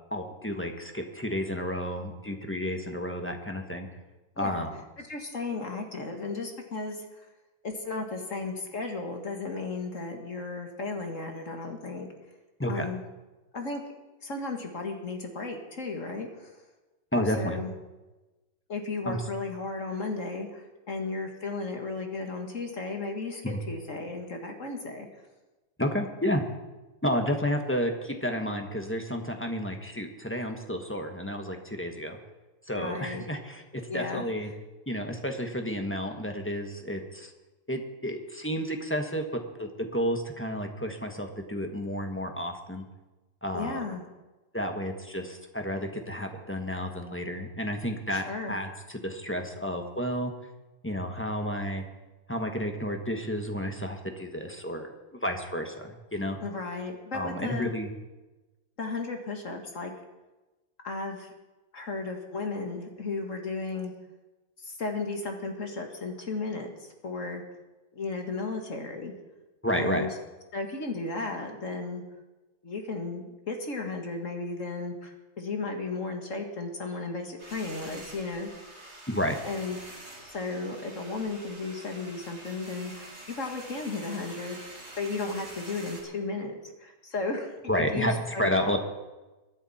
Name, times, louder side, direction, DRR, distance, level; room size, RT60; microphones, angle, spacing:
voice 1, 0.1-3.9 4.4-4.8 12.6-12.9 17.1-17.6 19.0-19.2 23.4-23.6 25.8-26.4 27.0-32.2 32.7-34.5 34.9-37.3 37.7-42.9 43.4-43.8 44.5-50.3 50.8-51.8 52.3-56.4 57.1-57.9 69.6-70.1 79.1-79.4 87.7-88.1 88.4-88.8, equal, 10° left, 4 dB, 0.8 m, -31 dB
voice 2, 5.0-7.1 7.6-12.1 12.7-13.0 13.5-13.8 14.2-16.5 17.2-17.7 18.7-25.1 32.7-33.3 33.9-34.2 43.5-44.0 48.1-48.6 56.4-57.7 58.8-59.9 60.8-61.3 61.7-63.9 64.6-67.4 67.9-69.1 69.7-70.1 70.5-72.0 72.6-78.5 78.8-79.0 79.4-79.8 80.2-84.6 85.0-88.8, left 3 dB, 35° left, 3 dB, 1.9 m, -34 dB
sound 1, 77.4-86.0, right 1 dB, 30° right, 3.5 m, -46 dB
23.5 x 10.5 x 4.3 m, 1.1 s
omnidirectional pair, 2.4 m